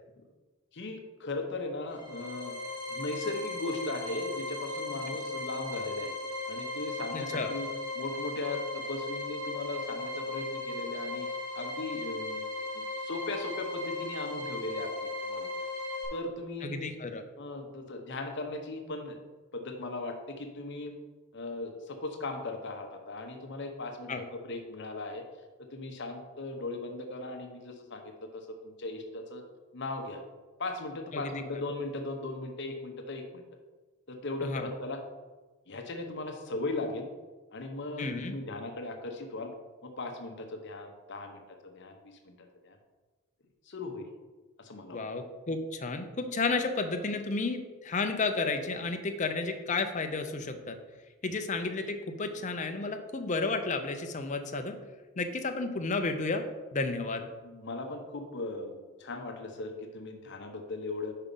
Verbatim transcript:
ही खरं तर आहे ना अ, नैसर्गिक गोष्ट आहे, ज्याच्यापासून माणूस लांब झालेला आहे आणि ते अच्छा. सांगण्यासाठी मोठमोठ्या तपस्वींनी तुम्हाला सांगण्याचा प्रयत्न केलेला आहे आणि अगदी अ, सोप्या-सोप्या पद्धतीने आणून ठेवलेले असतील तुम्हाला. तर तुम्ही अगदी खरं. अ, तसं ध्यान करण्याची पण पद्धत मला वाटते, की तुम्ही अ, सपोज काम करता आहात आता आणि तुम्हाला एक पाच हां. मिनिटाचा ब्रेक मिळाला आहे. तर तुम्ही शांत डोळे बंद करा आणि मी जसं सांगितलं तसं तुमच्या इष्टाचं नाव घ्या. पाच मिनिटं तर पाच अगदी मिनिटं, खरं. दोन मिनिटं तर दोन मिनिटं, एक मिनिटं तर एक मिनिटं. तर तेवढं करत हां. चला. ह्याच्याने तुम्हाला सवय लागेल आणि मग हं. तुम्ही ध्यानाकडे आकर्षित व्हाल. मग पाच मिनिटाचं ध्यान, दहा मिनिटाचं ध्यान, वीस मिनिटाचं ध्यान सुरू होईल, असं मला वाटतं. वॉव! खूप छान. खूप छान अशा पद्धतीने तुम्ही ध्यान का करायचे आणि ते करण्याचे काय फायदे असू शकतात, हे जे सांगितले ते खूपच छान आहे आणि मला खूप बरं वाटलं आपल्याशी संवाद साधून. नक्कीच आपण पुन्हा भेटूया. धन्यवाद. मला पण खूप अ, छान वाटलं सर, की तुम्ही ध्यानाबद्दल एवढं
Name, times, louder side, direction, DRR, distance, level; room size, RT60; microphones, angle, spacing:
voice 1, 0.7-2.6 2.9-6.1 6.5-7.7 7.9-11.3 11.5-12.5 12.7-14.9 15.2-15.5 16.1-16.9 17.4-19.2 19.5-20.9 21.3-25.2 25.7-29.4 29.7-30.2 30.6-33.4 34.1-35.0 35.7-37.1 37.5-39.5 39.8-42.8 43.7-44.1 44.6-45.0 51.3-51.4 57.4-61.1, left 2 dB, 55° left, 4 dB, 0.8 m, -38 dB
sound 1, 1.9-16.0, left 2 dB, 20° right, 1.8 m, -37 dB
voice 2, 7.1-7.5 16.6-17.2 24.1-24.2 31.1-31.3 34.4-34.7 38.0-38.3 44.9-50.8 51.2-54.8 55.2-56.4 56.7-57.3, left 3 dB, 35° left, 6 dB, 0.5 m, -32 dB
5.5 x 5.0 x 5.3 m, 1.2 s
head